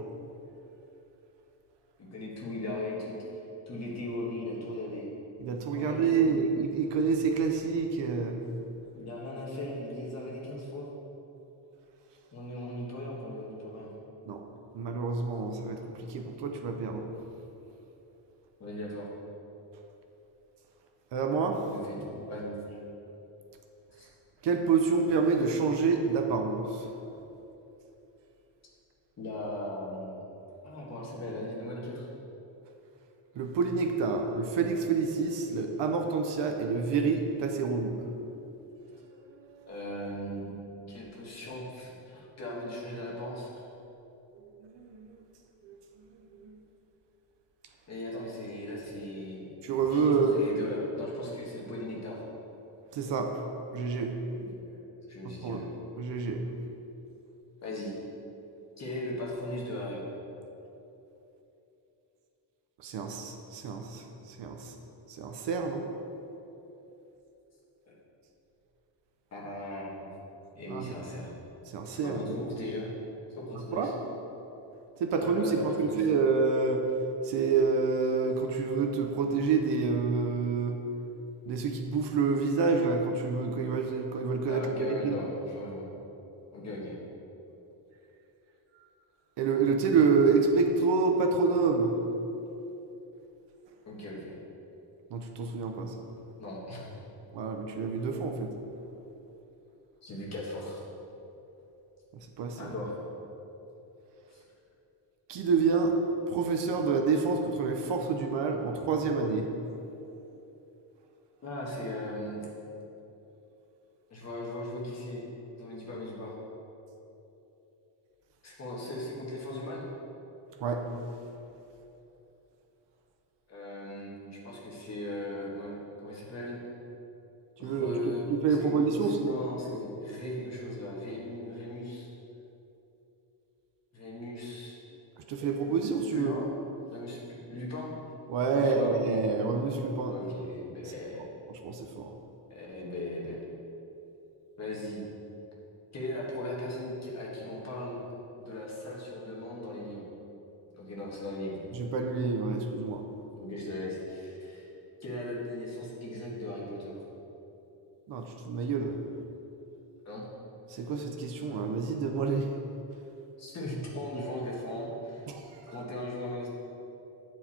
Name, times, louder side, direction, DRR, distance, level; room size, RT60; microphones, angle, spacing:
voice 1, 2.0-3.2 3.7-5.1 5.7-6.4 8.9-10.9 12.3-13.9 18.6-19.1 21.6-22.8 24.0-24.1 29.2-30.2 30.6-32.1 39.7-40.6 40.9-43.5 47.9-49.5 49.9-52.2 54.3-54.8 55.1-55.6 57.6-58.0 58.8-60.0 67.9-68.0 69.3-70.1 70.5-71.3 71.9-72.9 73.3-73.9 75.2-76.1 84.5-85.9 86.5-87.0 93.8-94.4 96.4-96.9 100.0-100.8 102.6-102.9 104.3-104.4 111.4-112.4 114.1-115.3 115.5-116.3 118.4-119.9 123.5-126.6 127.6-132.1 133.9-134.7 136.1-136.5 136.9-137.9 138.5-138.9 140.0-141.3 142.5-143.4 144.6-145.0 145.9-148.0 148.4-150.1 150.7-151.6 153.4-154.7 155.0-157.0 160.0-160.2 163.4-165.3 165.7-166.5, left 1 dB, 35° left, -4 dB, 1.5 m, -38 dB
voice 2, 5.4-8.4 14.3-14.4 14.7-15.8 16.1-17.1 21.1-21.6 24.4-26.9 33.4-37.9 44.6-45.2 45.6-45.7 46.4-46.5 49.6-50.4 52.9-53.3 53.7-54.1 55.2-55.6 56.0-56.4 62.8-64.7 65.2-65.9 70.7-70.9 71.7-72.2 73.7-73.9 75.0-76.9 77.2-80.8 81.5-85.2 89.4-91.9 95.1-95.9 97.3-98.5 102.4-102.7 105.3-105.9 106.3-109.5 120.6-120.8 127.6-128.0 128.3-129.5 135.3-136.3 138.3-140.1 141.6-142.1 151.7-153.0 158.1-159.0 160.7-162.5 165.3-165.5, right 4 dB, 65° right, 4 dB, 0.8 m, -28 dB
9.2 x 4.7 x 4.3 m, 2.9 s
cardioid pair, 160°, 46 cm